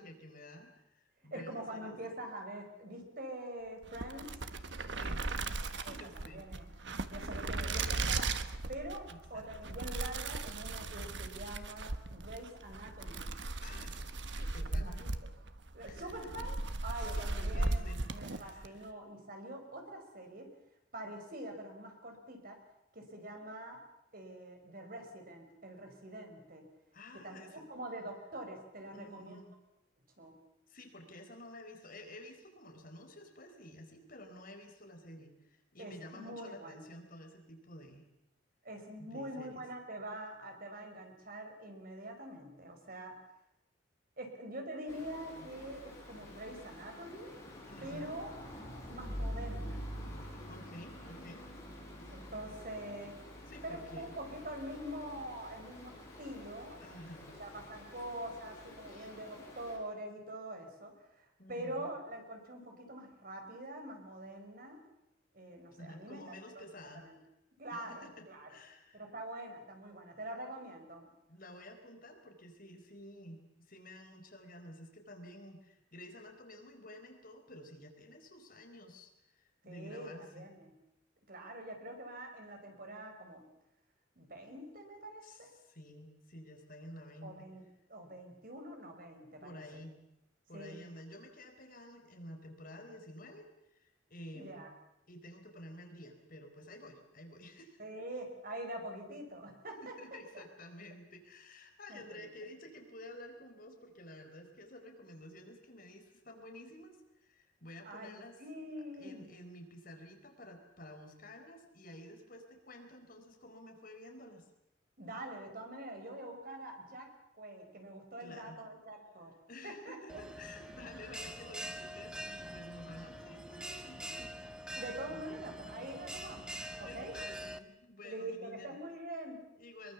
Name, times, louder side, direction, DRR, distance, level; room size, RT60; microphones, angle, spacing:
voice 1, 0.0-2.0 4.9-5.3 5.7-6.4 6.9-7.1 9.1-9.5 13.6-15.0 15.8-16.5 17.0-18.9 26.9-27.7 28.9-29.5 30.7-38.1 39.0-39.7 45.3-45.5 47.7-48.2 50.5-51.4 53.5-54.1 56.8-57.4 58.9-59.1 61.4-61.9 65.7-67.2 67.7-69.0 71.3-80.5 85.2-87.5 89.4-90.0 90.5-94.7 95.0-97.8 99.8-108.4 109.0-114.5 118.2-118.6 119.5-124.3 126.8-128.7 129.6-129.9, left 1 dB, 45° left, 4 dB, 4.3 m, -51 dB
voice 2, 1.3-4.4 5.8-6.7 7.1-8.3 8.7-13.3 14.7-15.1 15.7-16.5 16.8-20.5 20.9-22.6 22.9-23.8 24.1-26.7 27.1-29.4 30.2-30.3 35.8-36.9 38.6-43.1 44.2-47.3 47.8-48.3 48.6-49.8 52.1-53.2 53.6-56.8 57.4-64.8 65.3-66.6 67.0-67.2 67.6-68.5 68.9-71.1 79.6-80.7 81.3-83.4 84.2-85.5 87.2-87.6 87.9-89.6 90.5-90.8 94.3-94.7 97.8-99.9 100.3-100.4 101.9-102.3 107.8-109.3 115.0-117.1 117.4-119.3 119.6-120.2 124.7-127.1 128.0-129.4, right 1 dB, 50° right, 4 dB, 4.9 m, -45 dB
sound 1, 3.8-18.8, right 3 dB, 65° right, 1.4 m, -37 dB
Stream, 44.9-59.8, equal, 15° left, 8.0 m, -47 dB
Bell, 120.1-127.6, equal, 5° right, 1.1 m, -45 dB
24.0 x 23.0 x 7.2 m, 0.83 s
head